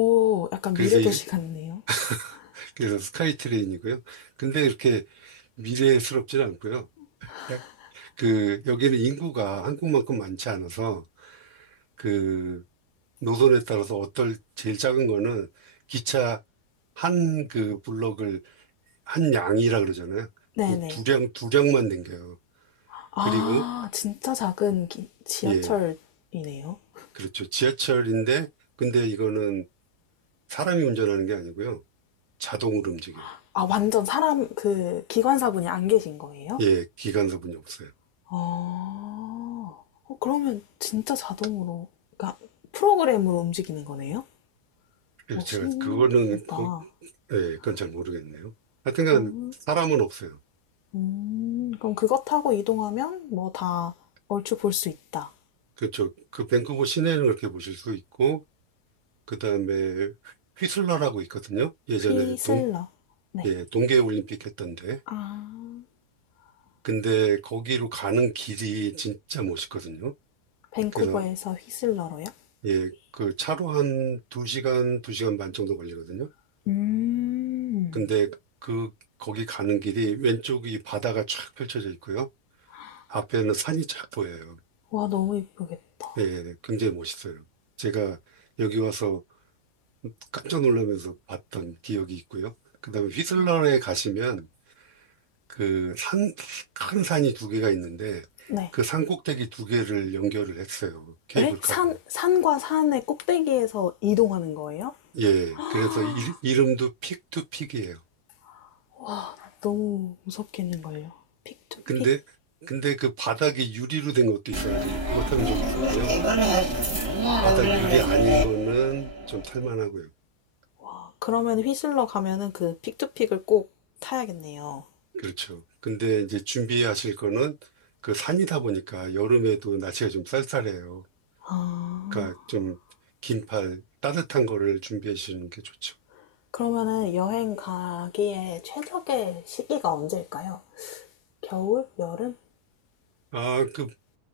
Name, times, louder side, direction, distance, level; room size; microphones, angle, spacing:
voice 1, 0.0-1.8 7.3-7.9 20.6-21.0 22.9-25.9 26.3-27.1 33.2-36.6 38.3-39.8 40.2-41.9 42.2-42.4 42.7-44.2 45.3-46.1 46.5-46.8 49.1-49.5 50.9-53.9 54.3-55.3 62.1-62.9 63.3-63.5 65.1-65.9 70.7-72.3 76.7-78.1 82.7-83.0 84.9-86.2 93.4-93.5 98.5-98.7 101.4-105.0 105.6-106.3 108.5-108.7 109.0-111.2 111.5-111.8 115.3-116.2 117.2-117.7 120.8-123.7 124.0-124.9 131.4-132.3 136.5-141.1 141.4-142.4, left 12 dB, 80° left, 1.1 m, -27 dB
voice 2, 0.8-1.2 1.9-6.9 7.2-7.6 7.9-11.7 12.0-12.6 13.2-16.4 17.0-18.4 19.1-20.3 20.7-22.4 23.2-23.6 25.4-25.7 27.1-28.5 28.8-29.6 30.5-31.8 32.4-33.3 36.6-37.9 45.3-46.7 47.3-48.5 48.8-49.3 49.7-50.4 55.8-58.4 59.3-62.6 63.4-65.0 66.8-70.1 71.0-71.2 72.6-76.3 77.9-78.4 78.6-78.9 79.2-82.3 83.1-84.6 86.2-87.4 87.8-88.2 88.6-89.2 90.3-92.5 92.8-94.5 95.5-101.7 105.1-108.0 111.9-112.2 112.6-116.2 117.4-120.1 125.1-127.5 128.0-131.0 132.1-132.8 133.2-135.5 135.8-135.9 143.3-143.9, right 6 dB, 65° right, 0.8 m, -26 dB
sound 1, 114.5-119.7, right 1 dB, 20° right, 0.8 m, -25 dB
2.6 x 2.3 x 2.9 m
omnidirectional pair, 1.7 m